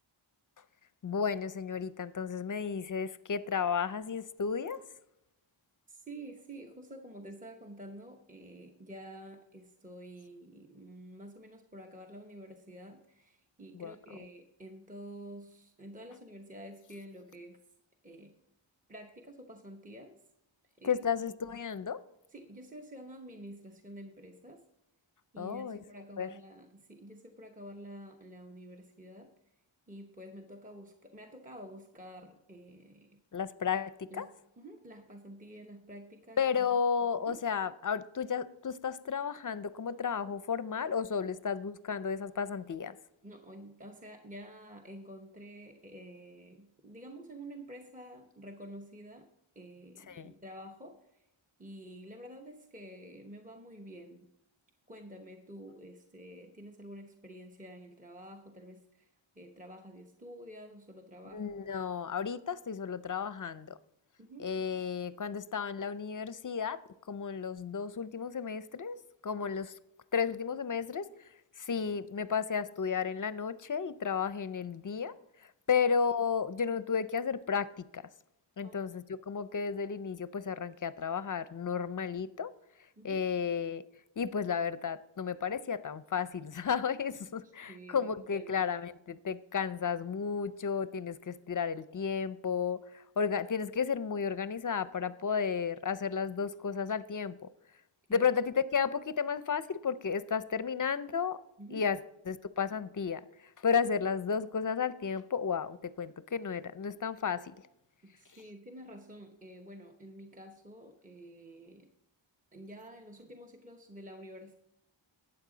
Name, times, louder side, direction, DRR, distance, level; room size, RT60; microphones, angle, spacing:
voice 1, 1.0-4.8 13.7-13.9 20.8-22.0 25.4-25.8 26.2-26.3 33.3-34.3 36.4-43.0 50.1-50.3 61.3-63.8 64.4-66.8 67.1-69.0 69.2-69.7 70.1-71.1 71.6-75.1 75.7-78.0 78.6-82.5 83.0-83.8 84.2-97.4 98.1-101.4 101.7-102.0 102.3-103.2 103.6-107.5, left 6 dB, 40° left, 15 dB, 0.5 m, -33 dB
voice 2, 5.9-17.6 18.0-18.3 18.9-20.2 20.8-21.0 22.3-24.6 25.3-29.3 29.9-33.2 34.1-36.8 37.3-37.4 43.2-51.3 51.6-54.3 54.9-59.1 59.4-61.4 64.2-64.5 75.7-75.8 78.6-78.8 83.0-83.2 87.4-88.7 98.1-98.3 101.6-101.9 108.0-111.9 112.5-114.5, right 1 dB, 15° right, 3 dB, 0.9 m, -49 dB
12.5 x 8.8 x 3.9 m, 0.86 s
wide cardioid pair, 65°, 48 cm